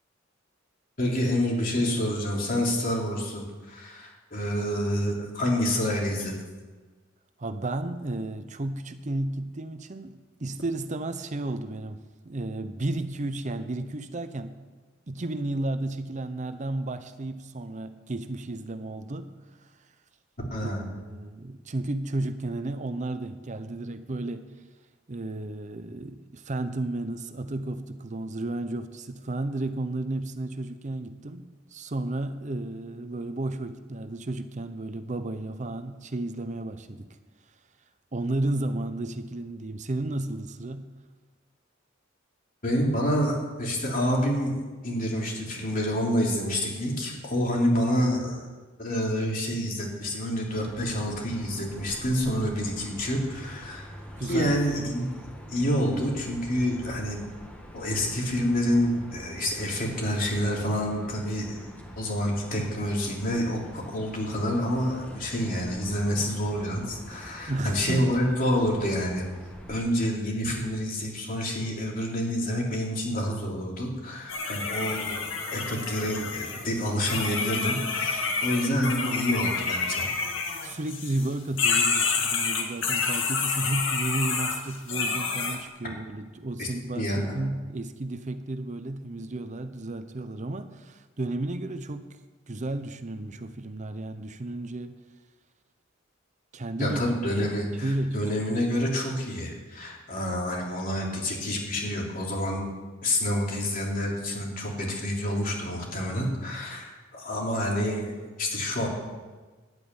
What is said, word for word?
Peki Emir, bir şey soracağım. Sen Star Wars'u eee, hangi sırayla izledin? Abi ben e, çok küçükken ilk gittiğim için ister istemez şey oldu benim. E, bir iki üç yani bir iki üç derken iki binli yıllarda çekilenlerden başlayıp sonra geçmiş izleme oldu. E, Ha, Çünkü çocukken hani onlar denk geldi direkt böyle e, Phantom Menace, Attack of the Clones, Revenge of the Sith falan direkt onların hepsine çocukken gittim. Sonra e, böyle boş vakitlerde çocukken böyle babayla falan şey izlemeye başladık. Onların zamanında çekilin diyeyim. Senin nasıldı sıra? benim bana işte abim indirmişti filmleri, onunla izlemiştik ilk. O hani bana eee, şey izletmişti. Önce dört beş altıyı izletmişti. Sonra bir iki üçü. Ki Güzel. yani iyi oldu çünkü hani o eski filmlerin e, işte efektler şeyler falan tabii o zamanki teknolojiyle o- olduğu kadar ama şey yani izlemesi zor biraz. Hani şey olarak zor olurdu yani. Önce yeni filmleri izleyip sonra şeyi öbürlerini izlemek benim için daha zor olurdu. Hani o efektlere e, de alışamayabilirdim. O yüzden hani bu iyi oldu bence. Sürekli rework atıyorlar eski filmleri zaten fark ettiysen hep yeni remastered version falan çıkıyor böyle. O senin E, bahsettiğin Yani eski defektleri böyle temizliyorlar, düzeltiyorlar ama dönemine göre çok güzel düşünülmüş o filmler. Yani düşününce kendi Ya tabii döneminde dönemi, şey üretiyorlar. dönemine göre çok iyi. Aa, hani ona diyecek hiçbir şey yok. O zaman sinemada izleyenler için çok etkileyici olmuştur muhtemelen. Ama hani işte şu an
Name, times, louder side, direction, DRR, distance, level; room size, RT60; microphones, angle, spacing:
voice 1, 1.0-6.4 20.5-20.9 42.6-44.6 44.8-48.4 48.8-53.9 54.3-55.0 55.5-57.2 57.7-61.6 61.9-69.2 69.7-80.1 86.6-86.7 86.9-87.4 96.8-102.7 103.0-108.9, equal, 45° left, -1 dB, 3.3 m, -28 dB
voice 2, 7.4-14.6 15.1-19.9 20.6-24.6 25.1-37.2 37.4-37.5 38.1-40.9 52.2-52.5 54.2-54.6 67.5-68.1 80.6-92.2 92.5-95.0 96.5-97.2 97.8-98.3, right 2 dB, 40° right, 9 dB, 0.7 m, -33 dB
sound 1, 50.5-69.8, equal, 10° left, 1.7 m, -45 dB
sound 2, 74.3-81.3 81.6-85.6, left 5 dB, 75° left, 1.8 m, -28 dB
11.0 x 8.8 x 9.6 m, 1.3 s
head